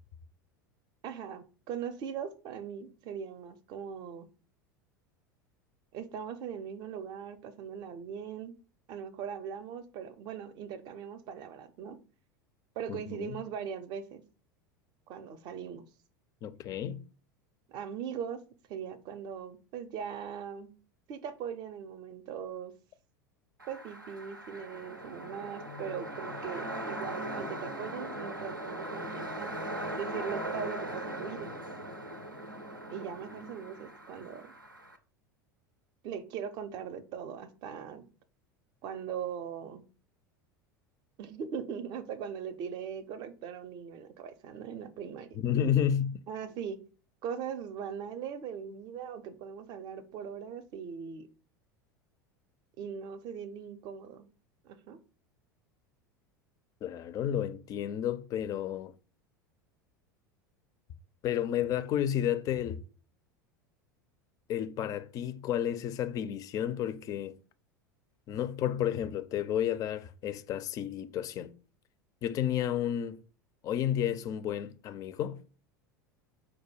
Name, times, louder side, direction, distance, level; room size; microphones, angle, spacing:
voice 1, 1.0-4.3 5.9-8.6 8.9-12.0 12.8-14.2 15.1-15.8 17.7-18.4 18.7-20.7 21.1-22.7 23.7-29.5 30.0-31.5 32.9-34.5 36.0-38.1 38.8-39.8 41.2-45.4 46.3-46.8 47.2-51.3 52.8-54.3 54.6-55.0, right 7 dB, 40° right, 0.5 m, -40 dB
voice 2, 12.9-13.4 16.4-17.0 45.4-46.1 56.8-58.9 61.2-62.8 64.5-67.4 68.3-71.5 72.2-73.2 73.6-75.4, left 10 dB, 35° left, 0.4 m, -31 dB
sound 1, 23.6-35.0, right 1 dB, 90° right, 0.5 m, -39 dB
4.7 x 2.2 x 4.6 m
figure-of-eight pair, 80°, 11 cm